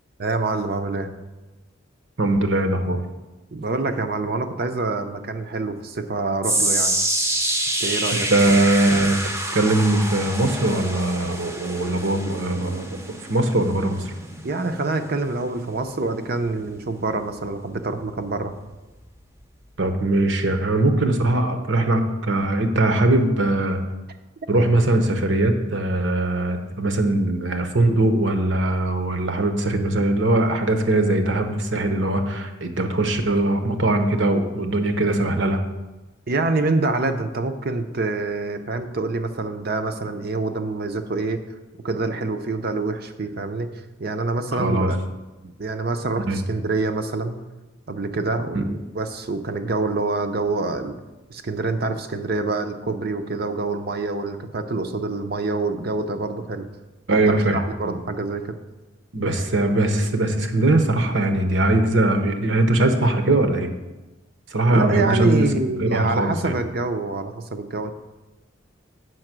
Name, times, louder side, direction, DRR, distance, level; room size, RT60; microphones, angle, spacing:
voice 1, 0.2-1.1 3.5-7.0 7.8-8.6 14.4-18.6 36.3-41.4 41.8-43.7 44.0-45.0 45.4-47.4 47.9-51.0 51.3-56.7 57.1-58.5 64.7-67.9, right 3 dB, 50° right, 8 dB, 0.7 m, -26 dB
voice 2, 2.2-3.0 8.1-9.2 9.5-13.0 13.3-14.1 19.8-23.8 24.5-35.6 44.5-44.9 46.3-46.4 48.5-48.6 57.1-58.0 59.1-63.7 64.5-66.6, right 2 dB, 65° right, 7 dB, 0.9 m, -21 dB
sound 1, 6.4-18.8 19.1-19.4 20.1-20.2, right 1 dB, 15° right, 0.7 m, -28 dB
7.8 x 5.9 x 6.0 m, 1.1 s
head